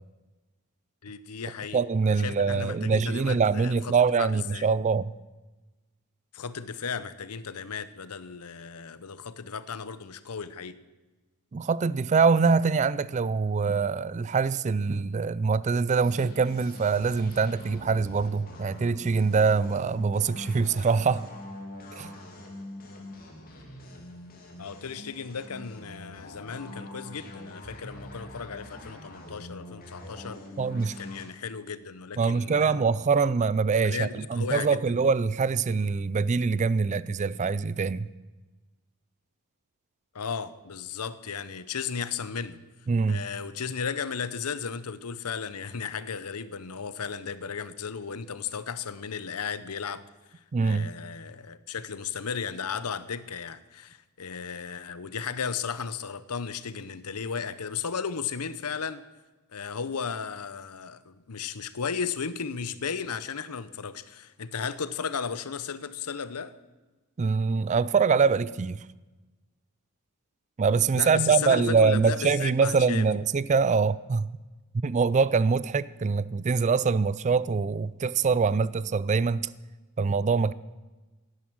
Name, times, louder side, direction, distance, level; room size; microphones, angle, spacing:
voice 1, 1.0-1.8 2.1-4.7 6.3-10.8 24.6-30.4 31.0-32.9 33.8-35.1 40.1-42.6 43.1-50.0 50.6-59.0 59.5-66.5 70.9-73.1, left 6 dB, 90° left, 0.8 m, -35 dB
voice 2, 1.7-5.1 11.5-21.3 21.9-22.1 30.6-31.0 32.2-38.1 42.9-43.2 50.5-50.9 67.2-68.8 70.6-74.4 74.8-79.5 80.0-80.5, right 5 dB, 30° right, 0.4 m, -24 dB
sound 1, 16.0-31.3, left 1 dB, 40° left, 2.4 m, -44 dB
17.0 x 9.7 x 6.1 m
head